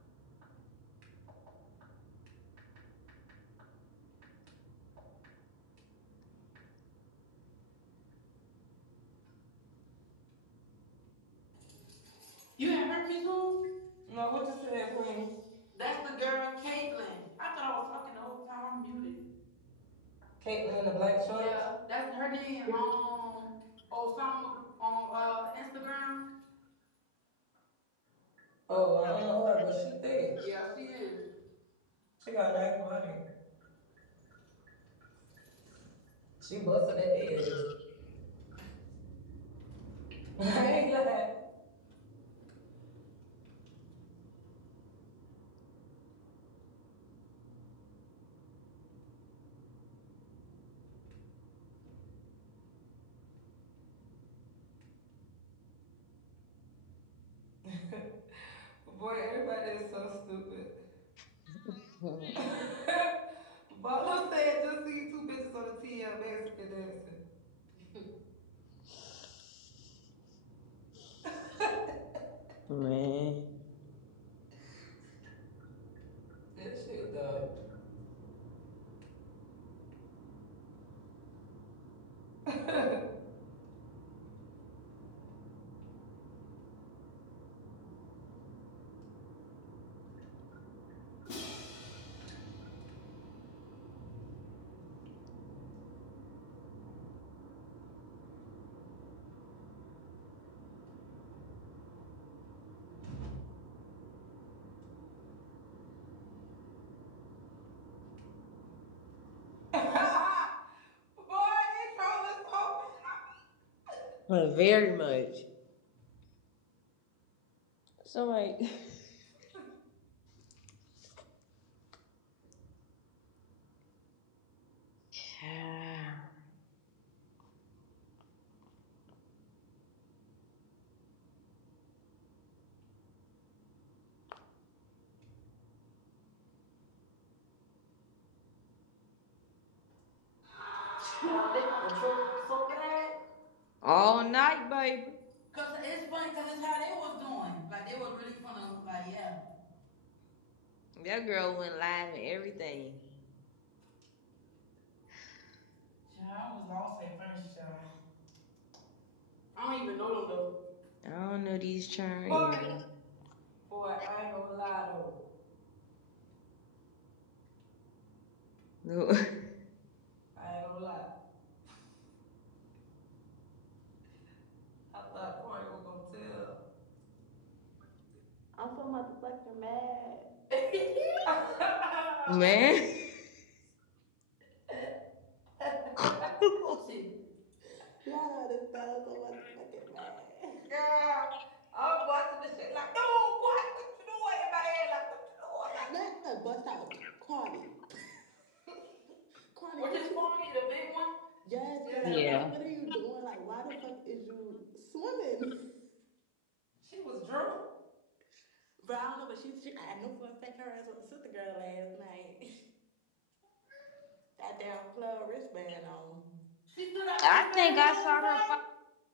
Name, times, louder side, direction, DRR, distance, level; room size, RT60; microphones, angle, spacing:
voice 1, 11.8-13.7 15.0-15.1 15.7-19.1 21.3-23.5 23.9-26.2 30.4-31.2 38.6-38.7 141.0-143.1 145.5-149.4 156.1-158.0 159.5-160.5 180.5-181.3 186.9-187.1 199.8-200.4 200.6-201.1 213.7-213.9 216.7-218.5, left 1 dB, 20° left, -7 dB, 4.3 m, -36 dB
voice 2, 14.1-15.3 20.4-21.5 22.7-22.8 28.7-30.3 32.3-33.2 36.4-37.6 40.1-41.2 57.6-58.0 58.3-60.6 62.3-63.1 63.7-67.1 67.9-68.0 71.2-71.7 73.1-73.2 74.7-74.9 76.6-77.5 82.5-83.0 87.8-88.0 88.3-88.4 92.2-92.4 92.7-93.0 93.7-94.6 95.0-97.1 98.7-99.1 101.2-101.4 101.9-102.0 103.0-103.4 106.0-106.1 106.7-106.9 108.1-108.3 109.7-110.5 111.3-113.2 113.9-114.1 119.5-119.6 162.3-162.7 163.7-165.1 170.4-171.0 174.9-176.5 181.3-182.6 184.7-184.9 185.6-185.7 190.7-191.2 191.7-193.7 194.1-195.0 195.4-195.9 201.9-202.3 206.9-207.5 216.1-216.2, right 1 dB, 45° right, -4 dB, 3.2 m, -34 dB
voice 3, 61.5-62.5 68.9-69.6 71.0-71.1 72.7-73.5 114.3-115.4 118.1-119.1 125.1-126.3 143.8-145.1 151.0-153.0 155.1-155.4 161.0-162.7 168.8-169.4 182.3-183.3 186.0-186.1 186.4-186.8 195.8-195.9 197.0-197.1 202.1-202.5 217.2-218.6, left 10 dB, 85° left, 11 dB, 2.8 m, -30 dB
Crash cymbal, 91.3-94.2, left 3 dB, 60° left, 1.7 m, -50 dB
sound 1, 140.4-143.1, right 1 dB, 5° right, 3.5 m, -39 dB
voice 4, 178.6-180.2 187.6-190.7 195.9-196.9 197.2-197.6 197.9-198.4 199.1-200.0 201.5-205.7 208.3-212.7 214.4-216.2 217.6-217.8, right 7 dB, 75° right, 2 dB, 3.3 m, -42 dB
8.3 x 6.6 x 6.7 m, 0.90 s
omnidirectional pair, 5.2 m